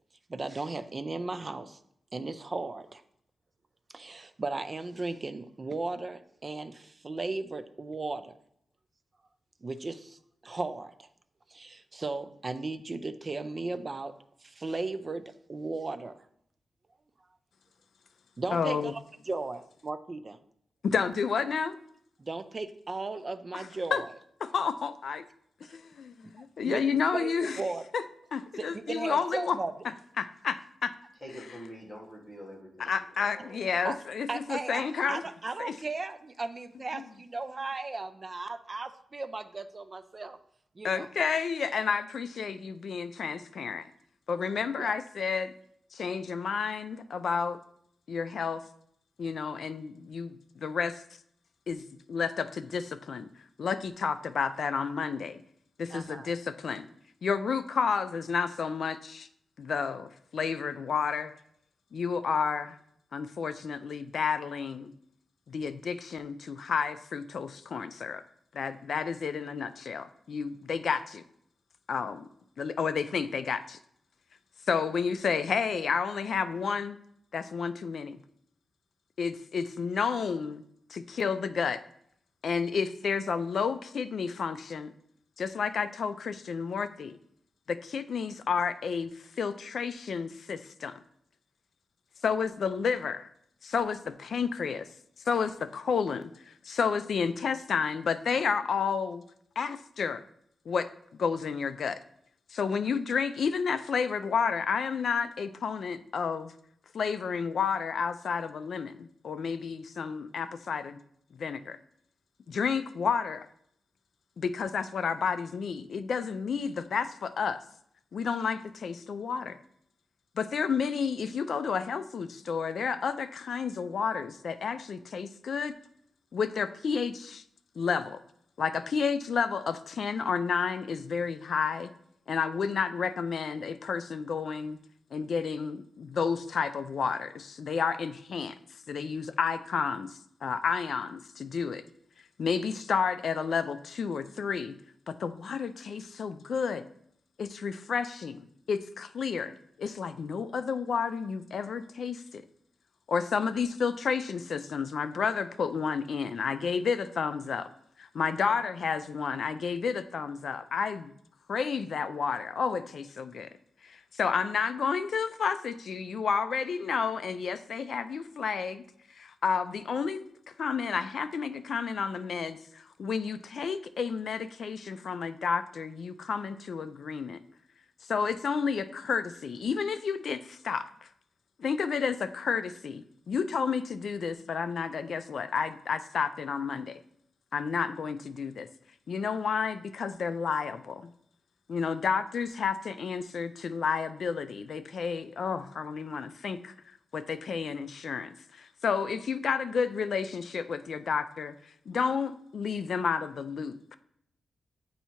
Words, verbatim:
but I don't have any in my house, and it's hard. But I am drinking water and flavored water, which is hard. So I need you to tell me about flavored water. Don't oh. take all of the joy, Marquita. Don't do what now? Don't take all of my joy. oh, I. Yeah, you know you. you you only want. Take it from me. Don't reveal everything. I, I, yes, it's just I, the I, same conversation. I, I don't care. I mean, Pastor, you know how I am now. I, I'll spill my guts on myself. You know? Okay, and I appreciate you being transparent. But remember, I said change your mind about your health, you know, and you the rest is left up to discipline. Lucky talked about that on Monday. This uh-huh. is a discipline. Your root cause is not so much the flavored water. You are unfortunately battling the addiction to high fructose corn syrup. That that is it in a nutshell. You they got you, um, or they think they got you. So when you say, "Hey, I only have one," that's one too many. It's it's known to kill the gut, and if there's a low kidney function, just like I told Christian Morthy, the kidneys are a filtration system. So is the liver. So is the pancreas. So is the colon. So is the intestine, but they are all after what goes in your gut. So when you drink even that flavored water, I am not a proponent of flavoring water outside of a lemon or maybe some apple cider vinegar. Drink water because that's what our bodies need. It doesn't need the, that's for us. We don't like the taste of water. But there are many, if you go to a health food store, there are other kinds of waters that actually taste good with their pH level. Like a pH level of ten or nine is very high, and I would not recommend a person going and getting those type of waters. They are enhanced. They use icons, uh, ions to do it. Maybe start at a level two or three, but the water tastes so good. It's refreshing. It's clear. It's like no other water you've ever tasted. Or some of these filtration systems, my brother put one in. I gave it a thumbs up. My daughter has one. I gave it a thumbs up. I crave that water. Oh, it tastes so good. So I'm not going to fuss at you. You already know. And yes, they have you flagged. Uh, the only comment, I have to make a comment on the meds. When you take a medication from a doctor, you come into agreement. So it's only a courtesy. Even if you did stop, think of it as a courtesy. You told me to do this, but I'm not going to. Guess what? I, I stopped it on Monday. I'm not going to do this. You know why? Because they're liable. You know, doctors have to answer to liability. They pay, oh, I don't even want to think what they pay in insurance. So if you've got a good relationship with your doctor, don't leave them out of the loop.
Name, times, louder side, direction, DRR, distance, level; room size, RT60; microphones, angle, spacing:
voice 1, 0.3-1.8 2.1-3.0 3.9-8.3 9.6-10.2 10.4-11.1 11.5-14.1 14.4-16.2 18.4-19.0 19.3-20.4 22.2-24.1 25.6-25.7 26.6-26.8 27.1-27.8 28.6-29.7 33.8-34.0 34.3-40.4 40.8-41.1 44.8-44.9 55.9-56.3, right 3 dB, 25° right, 9 dB, 0.3 m, -36 dB
voice 2, 18.5-18.9 20.8-21.8 23.5-24.0 24.4-25.2 25.7-27.6 27.9-28.0 28.3-29.6 30.2-31.0 32.8-35.2 35.6-35.8 36.9-37.0 40.8-43.9 44.3-45.5 45.9-47.6 48.1-48.6 49.2-51.0 51.7-53.3 53.6-55.4 55.8-56.9 57.2-59.3 59.6-61.4 61.9-62.8 63.1-64.9 65.5-68.2 68.5-71.2 71.9-72.3 72.6-73.8 74.7-77.0 77.3-78.2 79.2-80.6 80.9-81.8 82.4-84.9 85.4-87.2 87.7-91.0 92.2-93.3 93.6-94.9 95.3-99.2 99.6-100.2 100.7-100.9 101.2-102.0 102.5-106.5 106.9-111.0 111.3-111.8 112.5-113.5 114.4-117.6 118.1-119.6 120.4-125.7 126.3-127.4 127.8-128.2 128.6-131.9 132.3-134.8 135.1-138.6 138.9-141.8 142.4-144.8 145.1-146.8 147.4-152.4 153.1-157.7 158.0-161.1 161.5-163.5 163.8-168.8 169.2-177.4 178.1-181.1 181.6-187.0 187.5-188.7 189.1-191.1 191.7-196.7 197.1-201.5 201.9-204.0, left 6 dB, 55° left, 12 dB, 0.3 m, -31 dB
voice 3, 31.2-33.9, equal, 10° left, -3 dB, 1.3 m, -46 dB
8.0 x 2.7 x 4.3 m, 0.70 s
wide cardioid pair, 180°, 0 cm